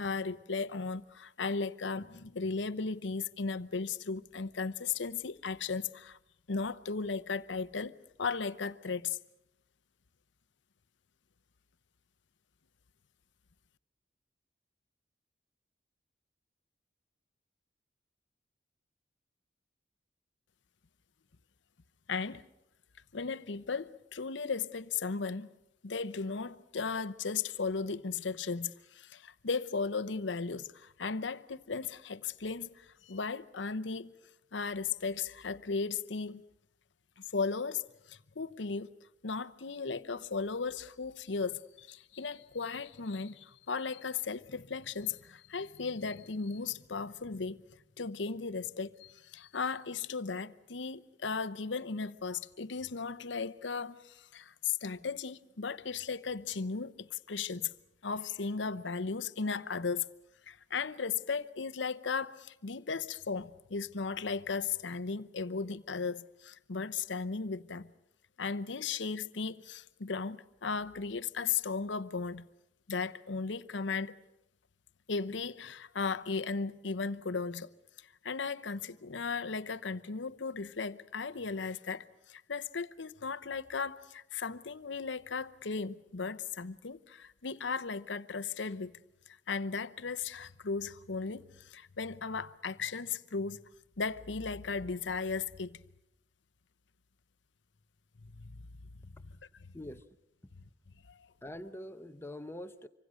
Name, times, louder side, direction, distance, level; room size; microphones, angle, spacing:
voice 1, 0.0-6.2 6.5-9.2 22.1-22.4 23.1-25.5 25.8-34.1 34.5-36.4 37.3-38.9 39.2-47.6 48.0-57.7 58.0-60.1 60.5-67.9 68.4-72.4 72.9-74.1 75.1-77.7 78.0-88.9 89.3-93.6 94.0-95.8 98.2-98.6, left 5 dB, 80° left, 0.8 m, -36 dB
voice 2, 99.7-100.1 101.4-102.9, left 1 dB, 15° left, 0.8 m, -44 dB
26.0 x 24.5 x 6.4 m
head